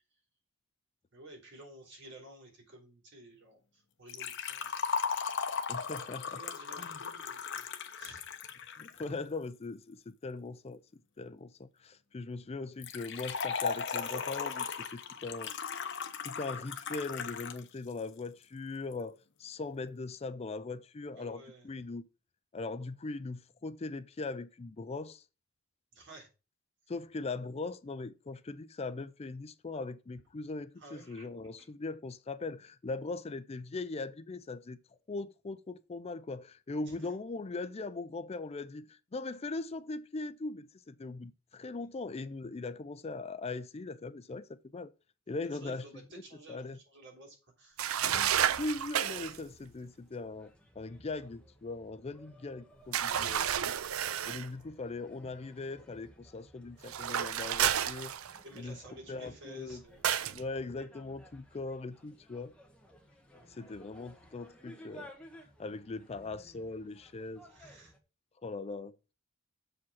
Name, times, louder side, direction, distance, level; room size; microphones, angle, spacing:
voice 1, 1.1-4.9 6.3-7.7 8.0-8.3 9.1-9.2 21.2-21.7 25.9-26.3 30.8-31.3 31.6-31.7 36.9-37.2 45.5-47.8 58.4-60.0 63.3-63.7 67.5-67.9, right 1 dB, 60° right, 3.4 m, -53 dB
Liquid, 4.1-9.1 12.8-17.6 17.9-18.0 18.9-19.0, left 6 dB, 60° left, 1.0 m, -37 dB
voice 2, 5.7-6.4 6.8-7.0 8.8-10.8 11.2-15.5 16.2-22.0 22.5-25.2 26.9-34.8 35.1-44.9 45.3-46.0 46.5-46.8 48.1-48.3 48.6-53.7 54.3-58.1 58.6-58.8 59.1-59.8 60.3-62.5 63.5-65.1 65.6-67.4 68.4-69.1, left 3 dB, 30° left, 0.4 m, -40 dB
sound 1, 47.8-49.4 52.9-54.5 56.8-58.6 60.0-60.4, right 9 dB, 85° right, 0.5 m, -31 dB
sound 2, 49.1-68.0, equal, 5° left, 1.4 m, -57 dB
7.0 x 5.0 x 6.0 m
head